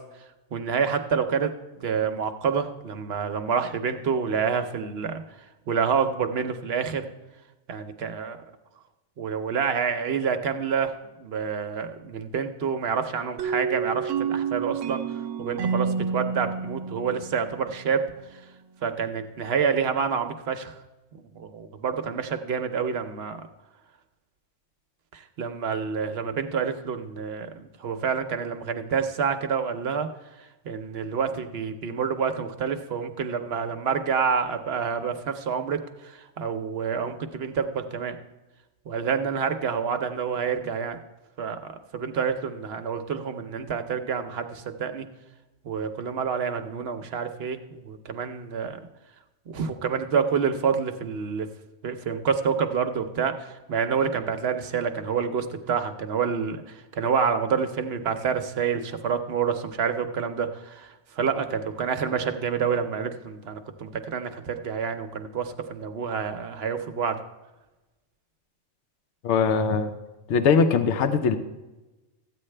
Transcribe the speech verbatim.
والنهاية حتى لو كانت آه، معقدة، لما لما راح لبنته ولقاها في ال... ولقاها أكبر منه في الآخر. يعني كان، ولقى عيلة كاملة ب- من بنته ما يعرفش عنهم حاجة، ما يعرفش في الأحفاد أصلا، وبنته خلاص بتودع بتموت وهو لسه يعتبر شاب. فكانت نهاية ليها معنى عميق فشخ. وبرضه كان مشهد جامد قوي لما لما ال- لما بنته قالت له ان هو فعلا كان لما كان اداها الساعه كده وقال لها ان الوقت بي بيمر بوقت مختلف، وممكن لما لما ارجع ابقى ابقى في نفس عمرك، او او ممكن تبقى انت اكبر كمان. وقال لها ان انا هرجع، هو وعدها ان هو هيرجع يعني. ف... فبنته قالت له ان انا قلت لهم ان انت هترجع، محدش صدقني، وكلهم قالوا عليها مجنونه ومش عارف ايه. وكمان وكمان ادوها كل الفضل في ال... في في انقاذ كوكب الارض وبتاع، مع ان هو اللي كان بعت لها رساله، كان هو الجوست بتاعها، كان هو ال... كان هو على مدار الفيلم بيبعت لها رسائل شفرات مورس ومش عارف ايه والكلام ده. فلا كان وكان اخر مشهد جامد قوي لما قالت له انت، انا كنت متاكده انك هترجع يعني، وكانت واثقه في ان ابوها هيوفي بوعده. هو اللي دايما كان بيحدد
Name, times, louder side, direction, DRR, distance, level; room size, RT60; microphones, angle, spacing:
voice 1, 0.5-5.2 5.7-7.1 7.7-8.4 9.2-15.0 15.4-18.0 18.3-18.4 18.8-20.8 21.1-23.4 25.1-30.1 30.6-38.2 38.9-41.0 41.4-41.6 41.9-45.1 45.6-48.8 49.5-51.5 51.8-67.2, right 6 dB, 60° right, 8 dB, 0.9 m, -28 dB
sound 1, 13.4-18.1, right 6 dB, 90° right, 1.0 m, -29 dB
voice 2, 69.2-69.9 70.3-71.4, left 5 dB, 70° left, 8 dB, 1.0 m, -21 dB
14.0 x 8.6 x 3.3 m, 1.1 s
omnidirectional pair, 1.3 m